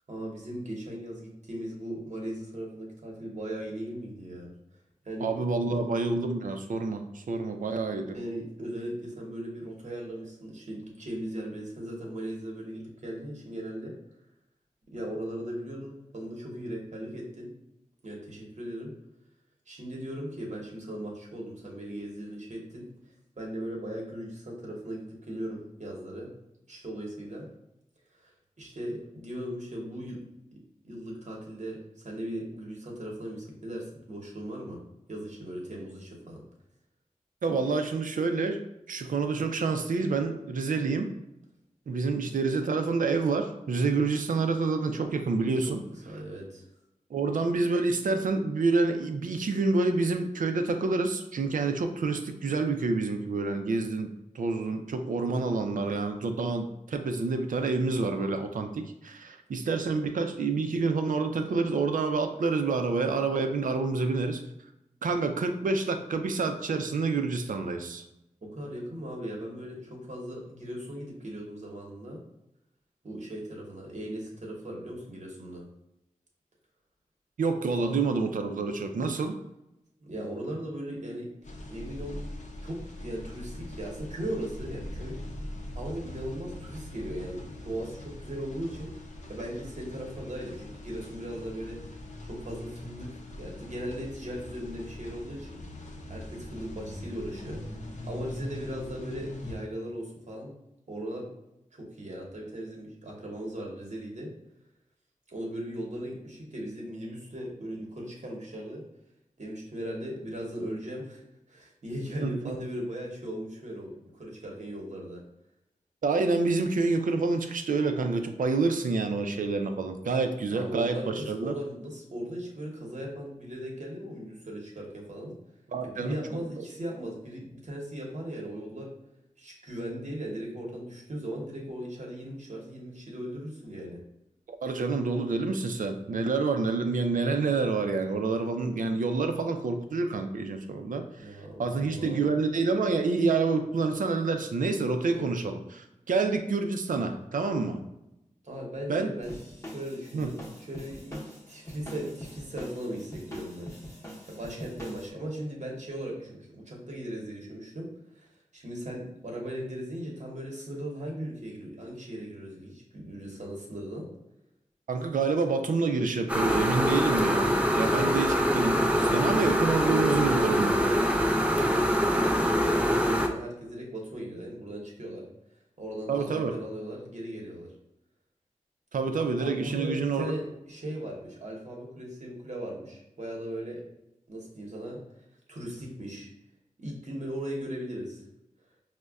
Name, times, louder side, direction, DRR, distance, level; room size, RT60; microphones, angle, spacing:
voice 1, 0.1-4.5 5.0-5.3 5.6-5.9 8.1-13.9 14.9-17.5 18.0-18.9 19.7-22.9 23.4-26.3 26.7-27.5 28.2-30.2 30.8-34.8 35.1-36.4 45.7-45.8 46.1-46.6 68.4-72.2 73.0-75.7 77.8-78.0 80.0-81.3 81.7-82.2 82.6-85.2 85.7-88.9 89.3-91.8 92.2-95.5 96.1-100.5 100.9-101.3 101.7-104.3 105.3-108.8 109.4-111.2 111.5-115.2 120.5-125.3 125.8-128.9 129.4-134.0 141.2-142.2 145.1-145.2 148.4-149.4 149.6-153.7 154.3-157.9 158.1-164.1 168.9-169.8 170.0-170.5 170.8-172.3 172.6-175.3 175.8-177.7 179.4-183.8 184.3-185.0 185.5-186.3 186.8-188.2, right 1 dB, 60° right, -2 dB, 0.9 m, -38 dB
voice 2, 5.2-8.1 37.4-41.1 41.9-45.8 47.1-54.1 54.3-64.4 65.0-68.1 77.4-79.4 112.2-112.6 116.0-121.6 125.7-126.1 134.5-147.8 148.9-149.1 150.1-150.3 164.9-170.8 176.1-176.5 178.9-180.3, right 4 dB, 85° right, 6 dB, 0.4 m, -28 dB
sound 1, 81.4-99.6, left 1 dB, 65° left, 0.5 m, -42 dB
sound 2, 149.2-155.1, equal, 20° left, 0.9 m, -44 dB
sound 3, 166.3-173.3, equal, 10° right, 0.4 m, -24 dB
5.1 x 2.1 x 2.3 m, 0.87 s
wide cardioid pair, 80°, 13 cm